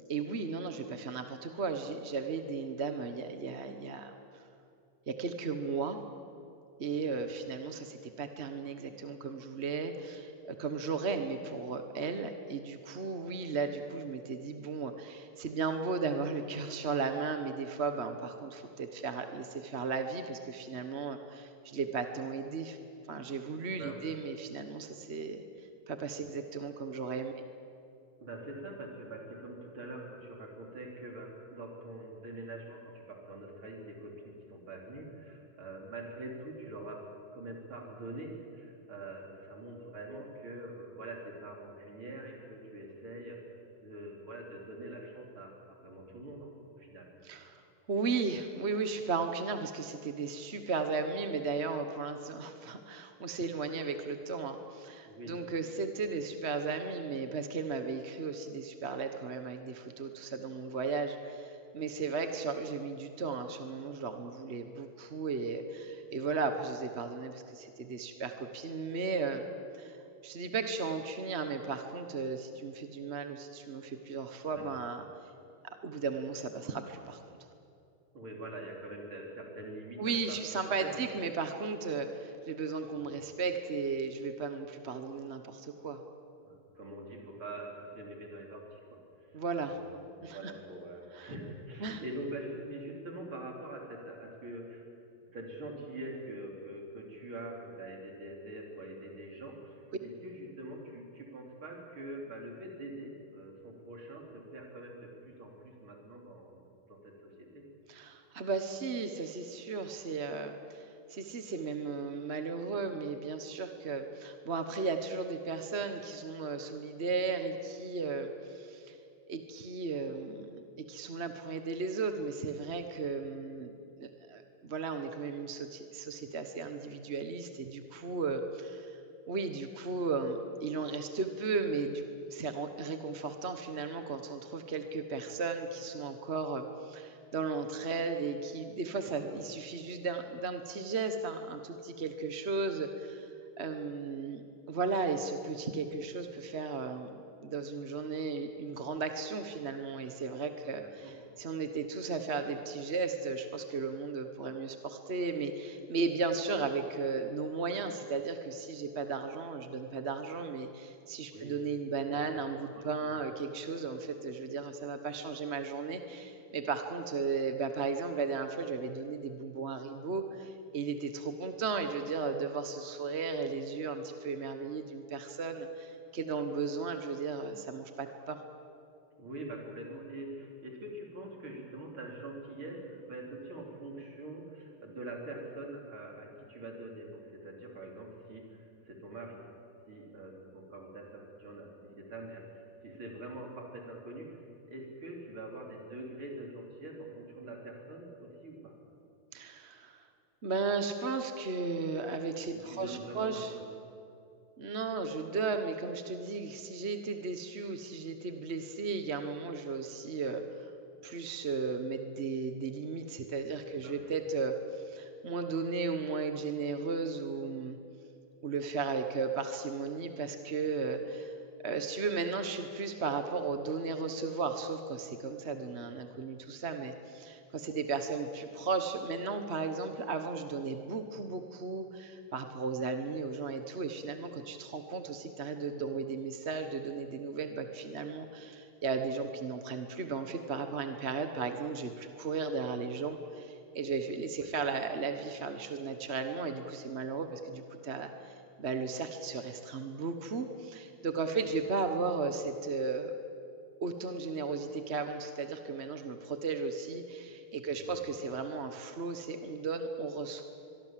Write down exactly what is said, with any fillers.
Et oui, non, non, je vais pas faire n'importe quoi. J'ai j'avais aidé une dame il y a il y a il y a il y a quelques mois et heu, finalement ça s'était pas terminé exactement comme je voulais, heu, comme j'aurais aimé pour, heu, elle et du coup, oui, là, du coup, je m'étais dit: «Bon, heu, c'est bien beau d'avoir le cœur sur la main, mais des fois, ben, par contre, faut peut-être faire laisser faire la vie» parce que finalement, heu, je l'ai pas tant aidée. Enfin, j'ai voulu Bah, l'aider, mais finalement ça s'est pas passé exactement comme j'aurais aimé. bah, c'est ça parce que, bah, c'est comme tout à l'heure quand tu racontais que, bah, dans ton déménagement, quand tu partais en Australie, tes copines qui sont pas venues, heu, malgré tout, tu leur as quand même pardonné. Heu, ça montre vraiment que, heu, voilà, tu es pas rancunière et que tu essayes de, voilà, de donner la chance à à vraiment tout le monde, en au final. Oui, oui, oui, je suis pas rancunière parce que c'était des super amis, mais d'ailleurs, heu, pour l'instant, enfin, on s'est éloignés avec le temps, hein. Oui, Donc heu, c'était des super amis, mais parce qu'elle m'avait écrit aussi des super lettres quand même avec des photos, tout ça dans mon voyage. Mais c'est vrai que sur j'ai mis du temps, hein. Sur le moment, je leur en voulais beaucoup et et voilà, après je les ai pardonnées parce que c'était des super copines. Mais heu, je te dis pas que je suis rancunière, mais par contre, heu, si tu me fais du mal ou si tu me le fais plusieurs fois, ouais. ben, au bout d'un moment, ça passera plus par contre. Oui, voilà, il y a quand même de certaines limites à ne Oui, je pas suis franchir. sympathique, mais par contre, heu, j'ai besoin qu'on me respecte et je vais pas non plus pardonner n'importe quoi. Heu, comme on dit, il faut pas souffler bébé dans les orties, quoi. Voilà. Heu, voilà, faut, heu et donc, bah, ju mais justement par rapport à cette à ce que cette gentillesse que que que tu as, que tu as aidé des S D F ou à aider des gens, Oui. est-ce que justement tu tu penses pas que, bah, le fait d'aider, heu, son prochain se perd quand même de plus en plus maintenant dans dans cette société? Ah bah si, ça c'est sûr, c'est, heu, si, si, c'est même, heu, malheureux, mais bien sûr que bon après il y a toujours des personnes qui sont, heu, solidaires et qui, heu et qui, hem et qui sont là pour aider les autres. Mais c'est vrai que, mmh, heu, voilà, on est quand même une sotie société assez individualiste et du coup, heu, oui, du coup, hem, il en reste peu, mais du c'est ren réconfortant finalement quand on trouve quelques personnes qui sont encore, dans l'entraide et qui des fois ça il suffit juste d'un d'un petit geste, un un tout petit quelque chose, hem, voilà et ce petit quelque chose peut faire, hem, dans une journée, une grande action finalement et c'est vrai que Complètement. si on était tous à faire des petits gestes, je pense que le monde pourrait mieux se porter mais mais bien sûr avec, heu, nos moyens. C'est-à-dire que si j'ai pas d'argent, je donne pas d'argent, mais si je peux Oui, donner une banane, un bout de pain, heu, quelque chose, en fait, je veux dire, ça va pas changer ma journée mais par contre, heu, bah, par exemple, la dernière fois, je lui avais donné des bonbons Haribo et il était trop content et je veux dire, de voir ce sourire et les yeux un petit peu émerveillés d'une personne qui est dans le besoin, je veux dire, heu, ça mange pas de pain. oui, bah, complètement et est-ce que tu penses que justement ta gentillesse va être aussi en fonction de la personne à à qui tu vas donner? Donc c'est-à-dire, par exemple, si c'est ton mari, si, heu, c'est ton frère ou ta sœur, si tu en as, si c'est ta mère, si c'est vraiment un parfait inconnu, est-ce que tu vas avoir des degrés de gentillesse en fonction de la personne aussi ou pas? Ben, je pense qu'avec les Ou tu donnes proches, vraiment proches n'importe quoi? non, je donne, mais comme je te dis, si j'ai été déçue ou si j'ai été blessée, il y a un moment où je vais aussi, heu, plus, heu, mettre des des limites. C'est-à-dire que je vais Ouais, peut-être, heu, moins donner ou moins être généreuse ou, mmh, ou le faire avec, heu, parcimonie parce que, heu heu, si tu veux, maintenant, je suis plus par rapport au donner-recevoir, sauf quand c'est comme ça, donner à un inconnu, tout ça, mais quand c'est des personnes plus proches maintenant, par exemple, avant, je donnais beaucoup, beaucoup par rapport aux amis, aux gens et tout et finalement, quand tu te rends compte aussi que tu arrêtes de d'envoyer des messages, de donner des nouvelles, bah, que finalement, il y a des gens qui n'en prennent plus, bah, en fait, par rapport à une période, par exemple, je vais plus courir derrière les gens et je vais f laisser ouais. faire la la vie, faire les choses naturellement et du coup, c'est malheureux parce que du coup, tu as bah, le cercle, il se restreint beaucoup. Donc en fait, je vais pas avoir, heu, cette, heu, autant de générosité qu'avant. C'est-à-dire que maintenant, je me protège aussi et que je pense que c'est vraiment un flot, c'est on donne, on reçoit.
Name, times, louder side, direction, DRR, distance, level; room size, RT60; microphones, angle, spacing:
voice 1, 0.1-4.4 5.1-6.0 6.8-22.8 23.1-25.4 25.9-27.4 47.2-47.6 47.9-69.4 69.7-70.0 70.2-75.0 75.6-77.2 80.0-86.0 89.3-89.8 90.2-90.5 91.1-91.3 91.8-92.0 107.9-119.0 119.3-129.0 129.3-132.0 132.3-143.3 143.6-147.1 147.4-178.4 199.3-200.1 200.4-203.6 204.6-210.7 211.0-217.8 218.4-221.4 221.6-253.1 253.8-260.4, right 4 dB, 40° right, 7 dB, 1.2 m, -35 dB
voice 2, 23.7-24.0 28.2-37.0 37.3-43.4 43.8-47.1 55.1-55.3 74.5-74.6 78.1-81.0 82.9-83.1 84.6-84.7 86.4-89.0 89.3-90.0 90.2-94.9 95.3-99.7 100.0-106.6 106.9-107.6 139.2-139.4 150.8-151.1 161.3-161.6 162.1-162.4 162.7-163.1 179.2-189.4 189.9-191.7 192.0-194.3 194.7-198.7 202.6-203.7 213.7-214.1 225.8-226.0 244.4-244.5 257.7-258.0, right 1 dB, 75° right, 0 dB, 4.6 m, -44 dB
24.5 x 22.5 x 7.5 m, 2.5 s
omnidirectional pair, 2.3 m